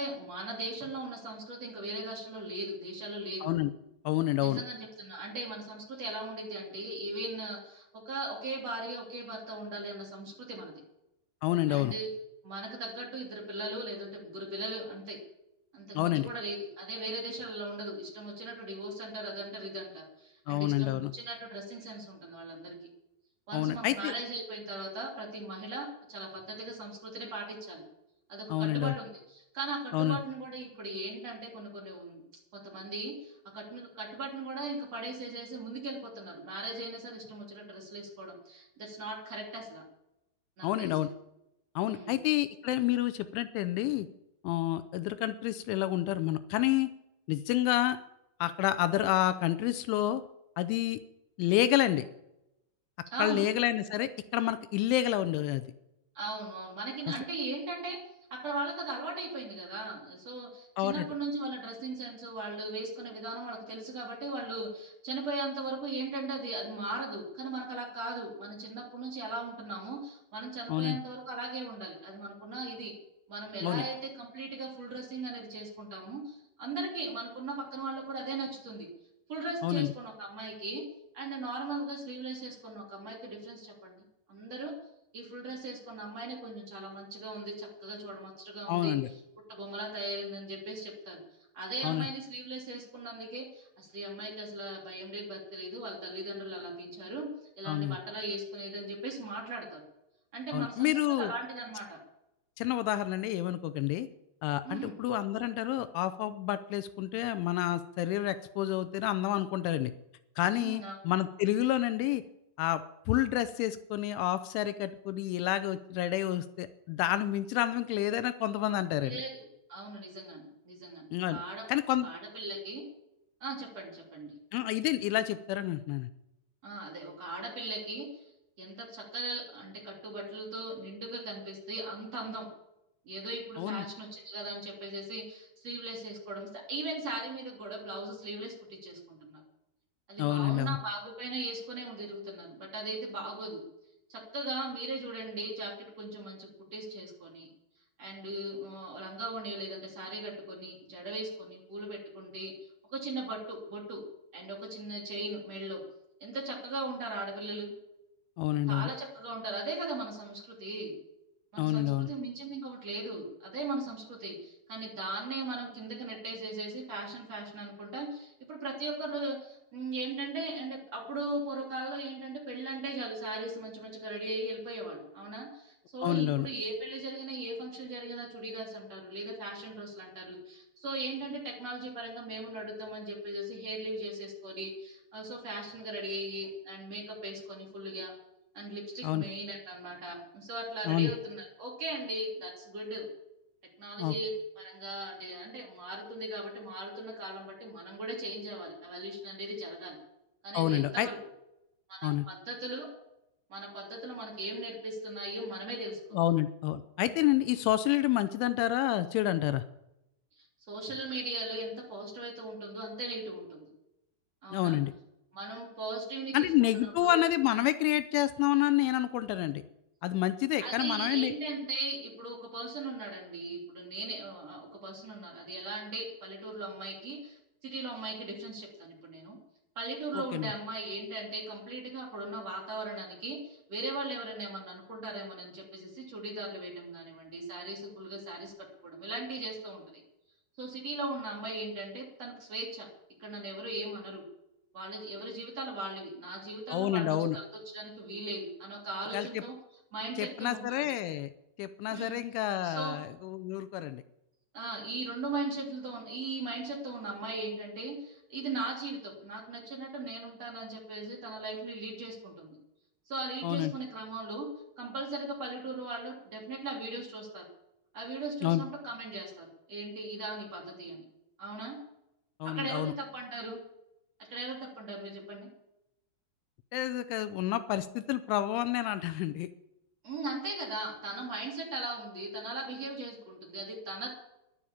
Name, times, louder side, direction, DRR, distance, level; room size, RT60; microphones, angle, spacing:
voice 1, 0.0-3.5 4.4-10.7 11.7-12.1 12.4-15.2 15.7-22.8 23.5-27.8 28.3-32.2 32.5-39.8 40.6-41.1 41.8-42.2 53.1-53.5 56.2-58.0 58.3-72.9 73.3-78.9 79.3-80.8 81.1-84.7 85.1-89.0 89.5-91.2 91.5-97.3 97.6-99.8 100.3-102.0 104.6-105.0 110.5-111.0 119.0-119.4 119.7-121.6 122.0-122.8 123.4-124.3 126.6-128.1 128.6-132.5 133.1-139.4 140.1-143.6 144.1-147.5 148.0-154.0 154.3-155.8 156.2-157.7 158.7-161.0 161.5-188.1 188.5-193.1 193.8-200.0 200.4-201.2 201.9-202.9 203.5-206.2 210.4-213.7 214.4-214.8 215.3-217.2 220.6-229.4 229.8-238.5 238.8-240.0 240.6-242.9 243.2-244.2 244.7-249.5 249.9-250.9 251.9-252.1 252.6-253.0 254.5-262.6 263.1-264.5 264.8-267.5 267.9-271.0 271.4-271.8 272.4-273.6 274.3-275.5 280.0-284.1, right 2 dB, 35° right, -2 dB, 3.7 m, -39 dB
voice 2, 4.1-4.6 11.4-11.9 16.0-16.3 20.5-21.1 23.5-24.1 28.5-28.9 29.9-30.2 40.6-41.1 41.8-44.1 44.4-46.9 47.3-48.0 48.4-50.2 50.6-51.0 51.4-52.0 53.2-55.6 60.8-61.1 70.7-71.0 73.6-73.8 79.6-79.9 88.7-89.1 91.8-92.1 97.7-98.0 100.5-101.3 102.6-104.1 104.4-109.9 110.4-112.2 112.6-119.2 121.1-121.4 121.7-122.1 124.5-126.1 133.6-133.9 140.2-140.8 158.4-158.9 161.6-162.1 176.0-176.5 189.0-189.2 190.9-191.1 194.0-194.1 200.5-201.1 202.0-202.3 206.1-209.6 214.5-214.9 216.3-219.6 220.0-221.3 230.1-230.5 246.7-247.4 249.1-249.4 250.2-251.3 251.6-254.0 263.4-263.7 268.4-268.6 272.4-272.9 276.7-279.5, left 15 dB, 85° left, 12 dB, 3.0 m, -29 dB
12.0 x 11.5 x 7.1 m, 0.86 s
omnidirectional pair, 5.5 m